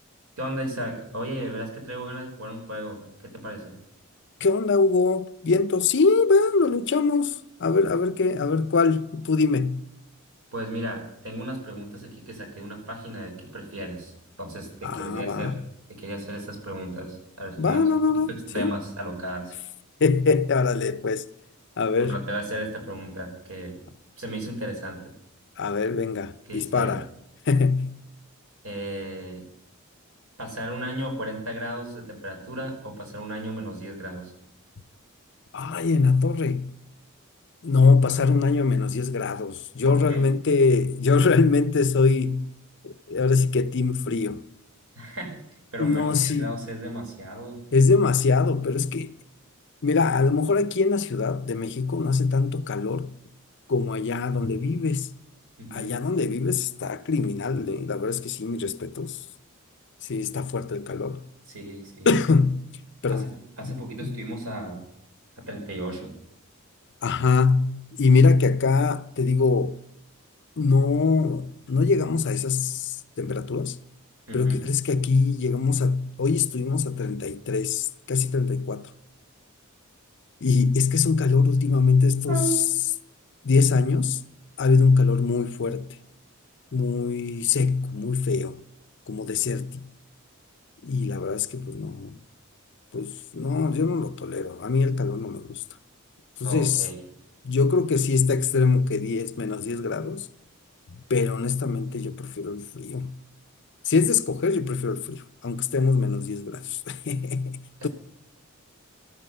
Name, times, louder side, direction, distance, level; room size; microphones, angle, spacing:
voice 1, 0.4-3.8 10.5-14.1 14.4-15.6 15.9-17.8 18.3-19.5 22.0-23.8 24.2-25.1 26.5-27.0 28.6-29.4 30.4-34.3 39.8-40.3 44.9-45.4 45.7-47.6 55.6-55.9 61.5-62.1 63.1-63.3 63.6-64.8 65.4-66.1 74.3-74.6 82.3-82.5 96.4-97.0, right 1 dB, 90° right, 4.5 m, -35 dB
voice 2, 4.4-9.8 14.8-15.6 17.6-18.8 20.0-21.3 21.8-22.2 25.6-27.1 27.5-28.0 35.5-36.7 37.6-42.5 42.8-44.4 45.8-46.5 47.7-49.1 49.8-53.1 53.7-55.1 55.7-59.2 60.0-61.2 62.1-62.7 63.0-63.3 63.6-64.2 67.0-69.8 70.6-73.8 74.3-78.9 80.4-82.5 83.4-84.2 84.6-86.0 86.7-88.6 89.1-89.9 90.8-92.2 92.9-95.6 96.4-96.8 97.4-100.3 100.9-103.1 103.8-107.9, left 4 dB, 55° left, 0.6 m, -23 dB
13.5 x 13.0 x 6.6 m
head